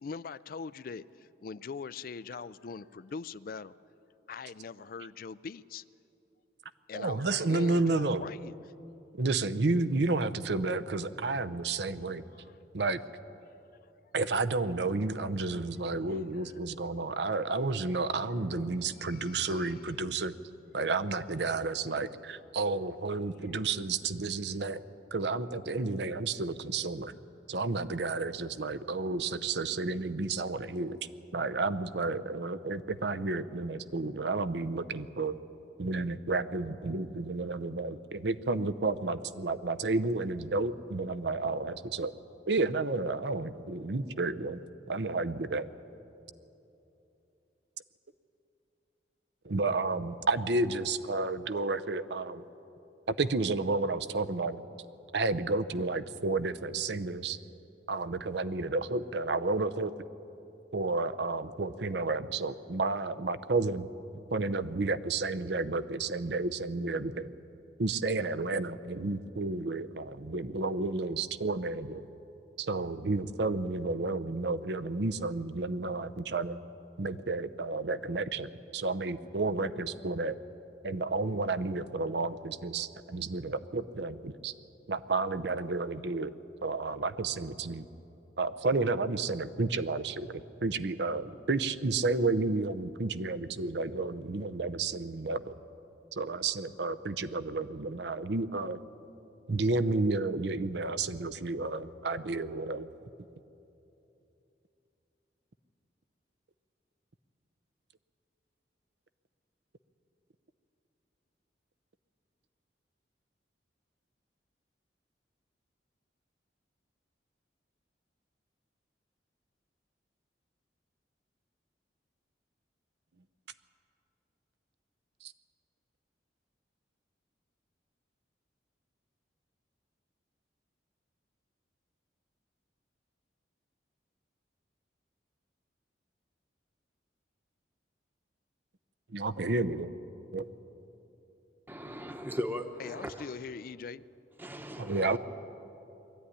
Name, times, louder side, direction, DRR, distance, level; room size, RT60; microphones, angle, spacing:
voice 1, 0.0-3.7 4.3-5.8 6.9-8.5 12.3-12.5 19.1-19.8 21.9-22.1 142.8-144.1, left 5 dB, 50° left, 16 dB, 0.4 m, -42 dB
voice 2, 6.9-8.3 9.2-12.2 12.7-13.0 14.1-20.3 20.7-24.8 25.1-27.1 27.5-31.0 31.3-35.4 35.8-42.1 42.5-44.6 44.9-45.7 49.4-52.4 53.1-54.6 55.1-57.4 57.9-59.9 60.7-63.9 64.3-67.3 67.8-72.0 72.6-76.6 77.0-80.4 80.8-84.5 84.9-86.3 86.6-87.8 88.4-95.5 96.1-98.8 99.5-102.9 125.2-125.3 139.1-139.9 140.3-140.5 144.8-145.2, right 3 dB, 65° right, 13 dB, 0.7 m, -31 dB
voice 3, 141.7-143.3 144.4-145.2, equal, 10° right, 7 dB, 1.0 m, -38 dB
21.5 x 14.0 x 9.9 m, 2.9 s
head